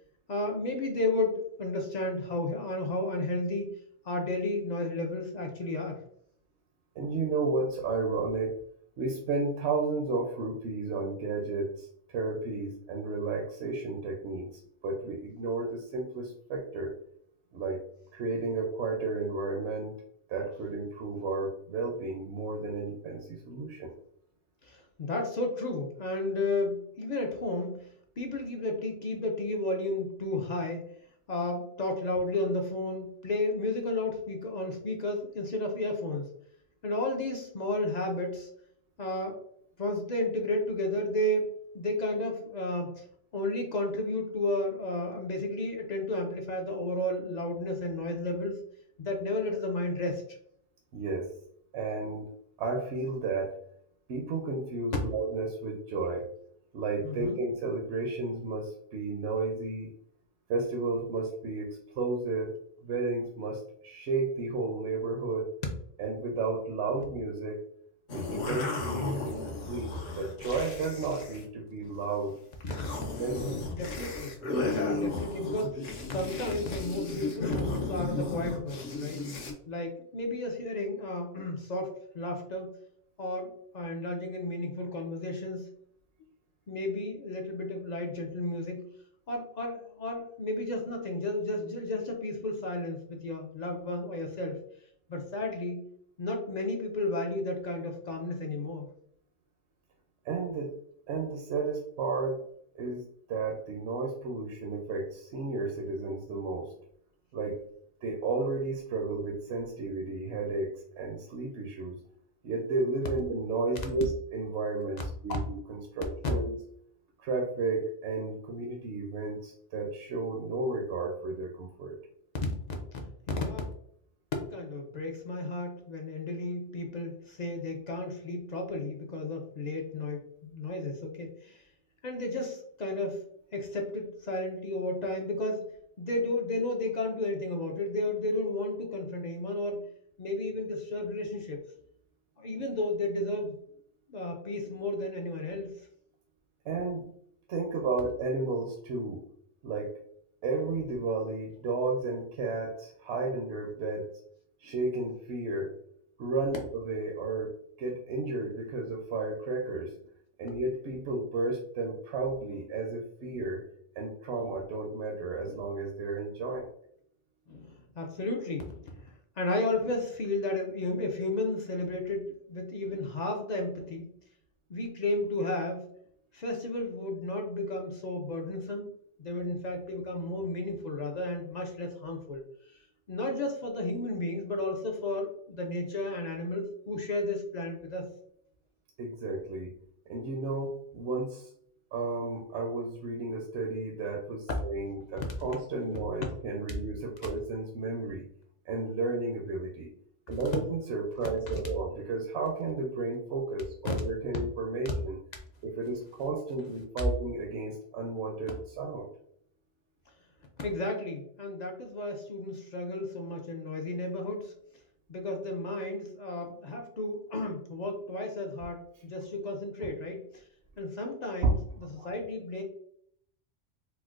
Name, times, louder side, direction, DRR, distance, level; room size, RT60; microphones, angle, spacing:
voice 1, 0.3-3.7 4.0-6.0 24.7-27.9 28.2-30.8 31.3-36.3 36.8-38.5 39.0-39.4 39.8-43.0 43.3-48.6 49.0-50.2 57.0-57.4 72.6-73.0 73.7-74.4 74.7-75.8 76.1-79.2 79.7-82.7 83.2-85.7 86.7-88.9 89.3-94.6 95.1-95.8 96.2-98.9 122.9-123.6 124.3-131.6 132.0-133.2 133.5-135.7 136.0-139.9 140.2-141.6 142.4-143.6 144.1-145.7 167.5-168.9 169.4-174.1 174.7-175.9 176.3-178.9 179.2-182.4 183.1-188.1 201.5-201.6 203.8-203.9 210.6-214.5 215.1-220.4 220.8-221.6 221.9-222.6, left 2 dB, 55° left, 2 dB, 0.5 m, -33 dB
voice 2, 7.0-8.5 9.0-14.5 14.8-16.9 17.5-17.8 18.1-20.0 20.3-23.9 50.9-51.3 51.7-52.3 52.6-53.5 54.1-56.3 56.7-59.9 60.5-62.5 62.8-65.5 66.0-67.6 68.1-72.3 73.2-73.6 100.2-100.7 101.1-102.4 102.7-106.7 107.3-107.6 108.0-112.0 112.4-116.6 117.2-122.0 146.7-147.0 147.5-149.2 149.6-149.9 150.4-154.1 154.6-155.7 156.2-157.5 157.8-159.9 160.4-163.6 164.0-166.7 189.0-189.7 190.1-191.5 191.9-198.2 198.7-199.9 200.3-205.2 205.6-209.0 222.0-222.1, right 3 dB, 70° right, 1 dB, 0.8 m, -33 dB
sound 1, 68.1-71.5 71.8-72.2 72.6-79.5, left 3 dB, 85° left, 1.0 m, -35 dB
4.3 x 2.1 x 2.4 m, 0.66 s
omnidirectional pair, 1.2 m